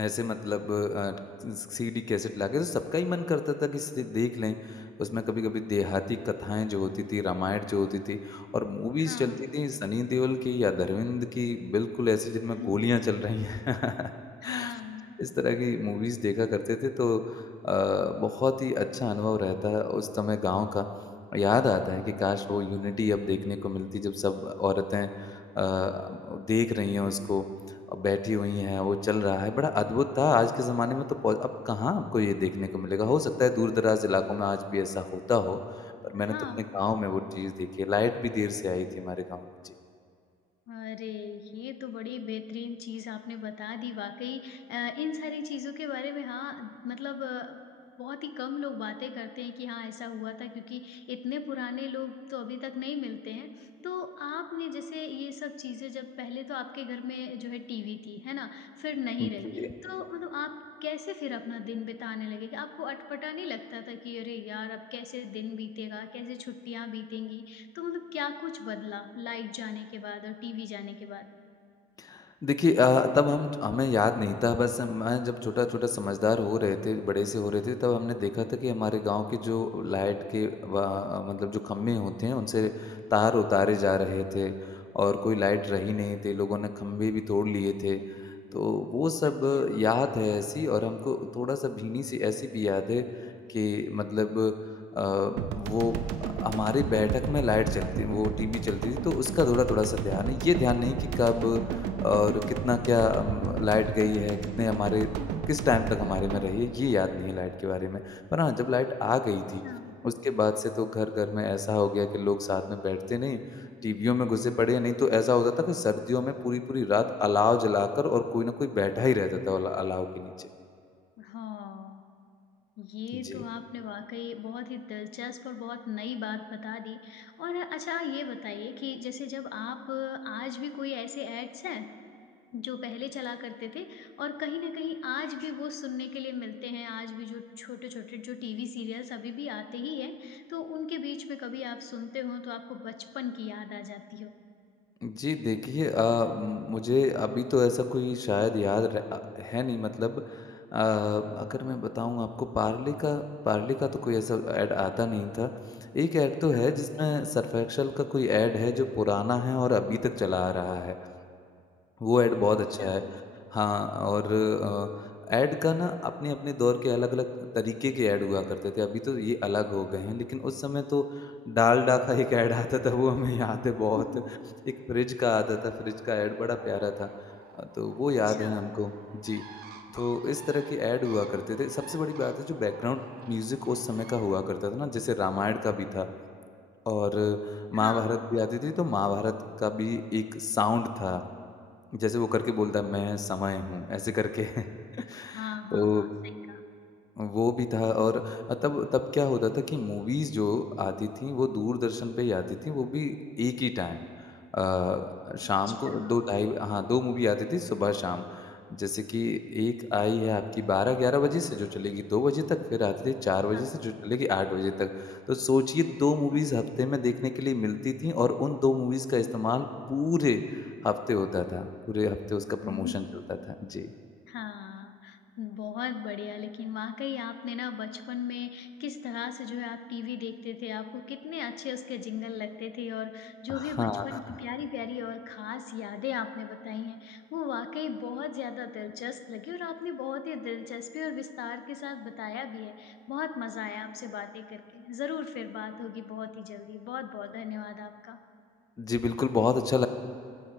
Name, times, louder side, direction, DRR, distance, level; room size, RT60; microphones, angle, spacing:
voice 1, 0.0-14.1 14.4-14.7 15.2-20.9 21.3-27.4 27.9-36.3 36.7-39.7 59.2-59.7 72.0-94.5 95.0-109.6 110.0-120.3 123.2-123.4 145.0-155.5 155.9-161.0 162.0-163.0 163.5-167.3 167.5-174.0 174.7-177.1 177.6-178.9 179.2-179.4 179.9-183.0 183.3-186.1 186.9-191.2 191.9-194.7 195.0-196.0 197.2-204.0 204.5-223.1 223.5-223.9 233.5-234.2 248.8-249.9, left 5 dB, 20° left, 10 dB, 0.4 m, -28 dB
voice 2, 9.0-9.5 12.5-12.8 14.4-15.1 22.1-22.2 22.5-22.6 36.1-36.7 40.7-47.6 48.0-60.5 60.8-71.3 109.6-109.9 121.2-122.0 122.8-131.9 132.5-144.3 156.5-156.7 162.8-162.9 173.9-174.2 178.1-178.5 187.7-188.1 195.3-196.1 196.5-196.6 205.6-206.2 213.5-213.7 216.1-216.4 222.6-223.0 224.3-248.2, left 9 dB, 75° left, 10 dB, 0.6 m, -37 dB
sound 1, 95.4-107.8, right 8 dB, 90° right, 0.7 m, -33 dB
Bird, 175.2-184.4, right 7 dB, 65° right, 0.9 m, -49 dB
16.0 x 8.2 x 3.3 m, 2.3 s
cardioid pair, 110°, 17 cm